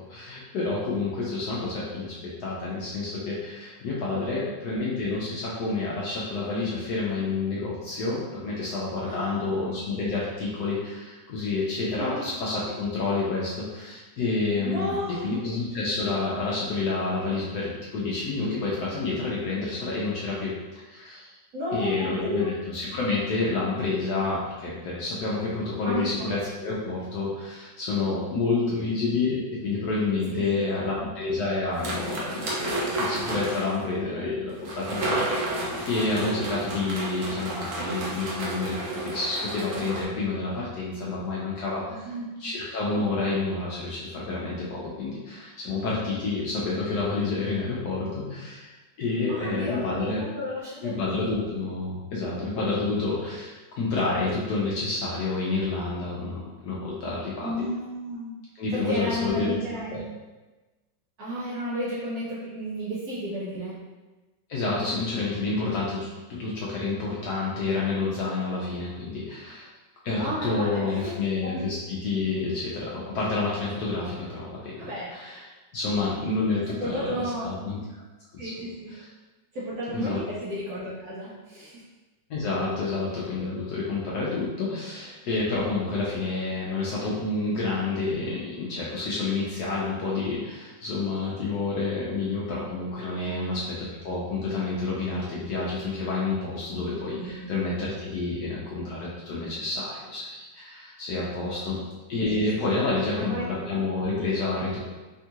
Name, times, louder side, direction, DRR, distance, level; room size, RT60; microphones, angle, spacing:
voice 1, 0.5-2.0 2.4-3.3 3.8-8.2 8.4-10.8 11.3-13.4 14.2-14.9 15.2-17.5 17.9-20.5 21.7-24.4 24.6-27.3 27.8-29.4 29.6-32.2 32.6-34.5 34.8-35.1 35.9-38.7 39.1-40.5 40.8-41.8 42.4-44.0 44.3-45.1 45.7-48.0 49.0-50.2 50.8-53.2 53.8-56.1 56.7-56.8 57.0-57.2 58.6-59.5 64.5-65.8 66.7-68.9 70.1-72.5 72.8-72.9 73.2-74.0 75.7-76.6 77.4-77.8 79.9-80.2 82.3-84.5 84.7-88.7 88.9-90.4 90.8-92.4 92.7-93.6 94.0-95.2 95.5-96.9 97.5-98.6 99.3-100.2 101.0-101.8 102.1-104.6, left 3 dB, 75° left, -6 dB, 0.9 m, -28 dB
voice 2, 4.1-4.5 9.0-9.3 11.9-12.3 14.6-15.2 21.5-22.5 25.8-26.3 30.3-30.8 41.9-42.3 49.3-51.3 57.4-58.4 58.7-60.0 61.2-63.8 70.2-71.7 74.8-75.1 76.7-77.8 78.4-78.9 79.5-81.8 83.1-83.2 93.2-93.6 97.2-97.4 102.4-102.5 103.1-103.9, equal, 65° right, -7 dB, 0.9 m, -33 dB
sound 1, 31.8-33.8 34.6-40.0, right 1 dB, 90° right, 0.6 m, -31 dB
3.5 x 2.3 x 2.8 m, 1.2 s
omnidirectional pair, 2.1 m